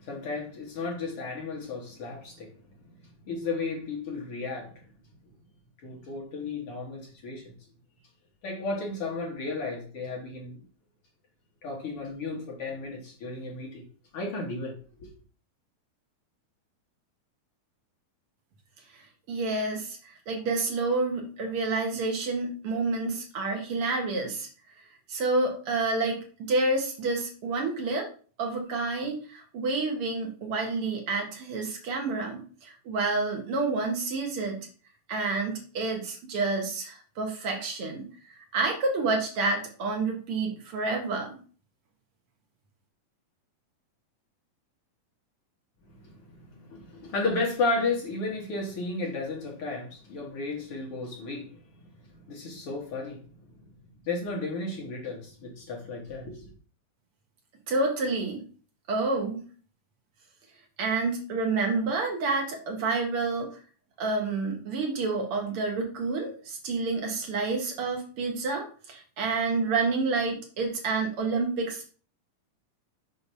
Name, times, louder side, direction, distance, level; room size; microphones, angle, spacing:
voice 1, 0.0-2.5 3.0-4.8 5.8-7.5 8.4-10.6 11.6-13.8 14.1-15.1 46.0-51.9 52.3-53.2 54.1-56.5, left 3 dB, 55° left, 1.7 m, -33 dB
voice 2, 19.3-24.5 25.1-28.1 28.4-34.6 35.1-41.4 57.7-58.4 58.9-59.4 60.8-63.5 64.0-71.9, right 3 dB, 70° right, 1.3 m, -29 dB
6.5 x 2.8 x 5.5 m
omnidirectional pair, 4.1 m